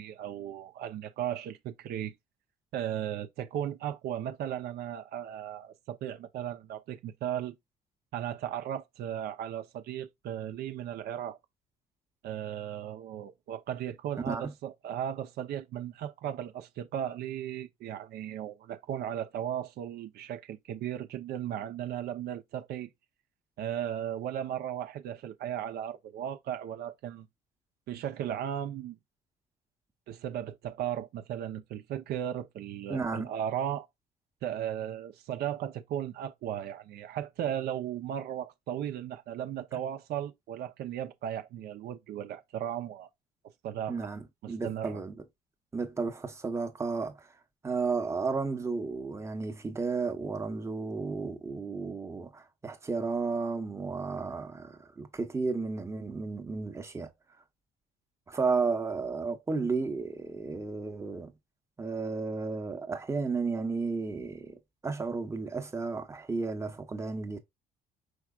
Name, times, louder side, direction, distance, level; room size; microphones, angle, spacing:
voice 1, 0.0-2.1 2.7-7.6 8.1-11.4 12.2-22.9 23.6-27.3 27.9-29.0 30.1-33.9 34.4-43.1 43.6-44.1 44.4-45.0, right 10 dB, 70° right, 0.7 m, -36 dB
voice 2, 32.9-33.3 43.9-45.2 45.7-47.3 47.6-57.1 58.3-61.3 61.8-67.4, right 4 dB, 15° right, 1.0 m, -33 dB
4.7 x 4.7 x 2.4 m
cardioid pair, 110°, 17 cm